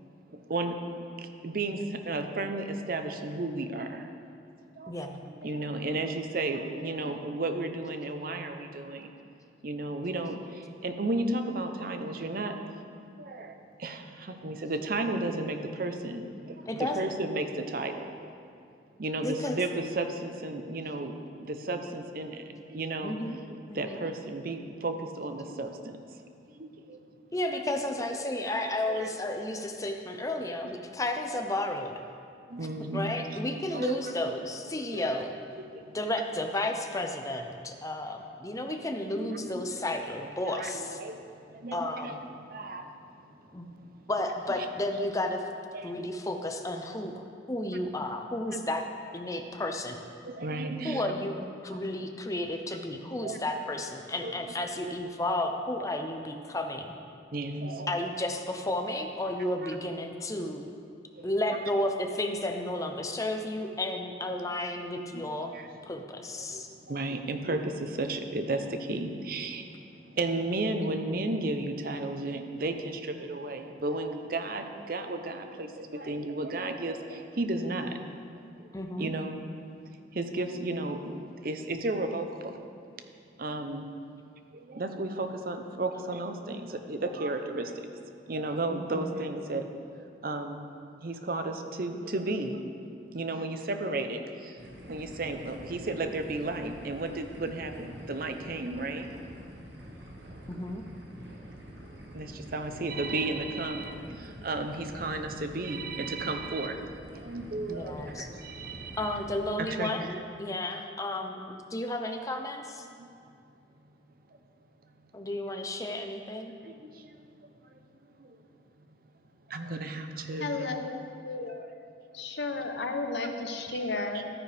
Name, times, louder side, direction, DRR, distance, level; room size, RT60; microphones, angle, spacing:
voice 1, 0.3-4.1 4.8-4.9 5.3-9.1 9.6-12.8 13.2-18.1 19.0-21.1 21.4-27.0 27.8-27.9 28.9-29.2 32.5-33.1 33.7-34.4 34.9-35.1 35.6-36.0 39.1-39.6 40.4-42.9 43.4-43.9 44.6-44.7 45.7-46.0 49.2-49.3 50.2-51.1 51.7-51.8 53.1-53.4 54.2-54.3 57.3-58.0 59.2-59.3 59.6-59.8 61.1-61.3 62.1-62.2 64.3-64.4 65.1-65.3 65.5-65.7 66.4-78.0 78.6-78.7 79.0-79.4 80.1-81.0 81.4-82.6 83.4-83.8 84.5-87.9 88.3-89.7 90.0-90.7 91.0-92.6 93.0-94.6 94.9-99.1 102.1-106.8 107.1-109.2 109.6-110.2 113.0-113.1 116.6-117.3 117.6-117.8 118.2-118.4 119.5-120.6 124.1-124.2, right 2 dB, 50° right, 6 dB, 0.7 m, -34 dB
voice 2, 4.9-5.3 16.7-17.1 19.2-19.6 23.0-23.4 23.7-24.0 27.3-31.9 32.8-35.3 35.9-41.0 41.7-42.2 43.5-43.7 44.1-45.4 45.8-48.8 49.1-50.0 50.8-56.9 57.9-60.7 61.2-65.5 65.8-66.7 78.7-79.1 88.7-89.2 100.5-100.8 107.7-108.3 109.0-112.9 115.1-116.5, left 1 dB, 20° left, 4 dB, 0.6 m, -32 dB
sound 1, 94.6-109.5, equal, 70° right, 1.4 m, -46 dB
voice 3, 120.4-120.9 121.2-121.7 122.1-124.3, left 3 dB, 75° left, 5 dB, 0.9 m, -33 dB
13.0 x 9.5 x 3.4 m, 2.5 s
head